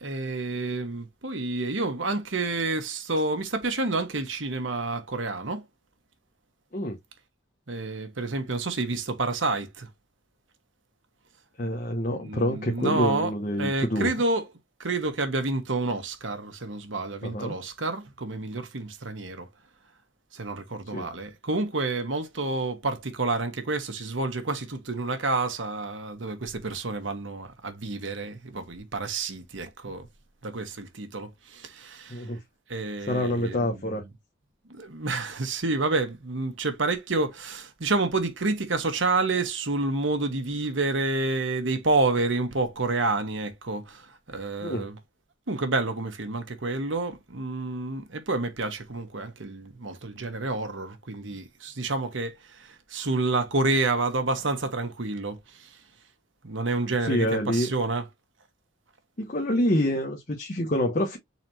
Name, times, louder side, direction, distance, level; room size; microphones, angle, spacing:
voice 1, 0.0-5.6 7.7-9.9 12.2-13.3 13.6-14.4 14.8-19.5 20.3-30.1 30.4-32.3 32.7-33.7 34.7-45.0 45.5-55.8 56.4-58.0, right 3 dB, 80° right, 1.2 m, -29 dB
voice 2, 11.6-14.1 17.2-17.6 20.9-21.1 32.1-32.4 33.1-34.0 44.6-44.9 57.0-57.7 59.2-61.2, equal, 40° left, 1.0 m, -27 dB
4.1 x 2.9 x 4.1 m
head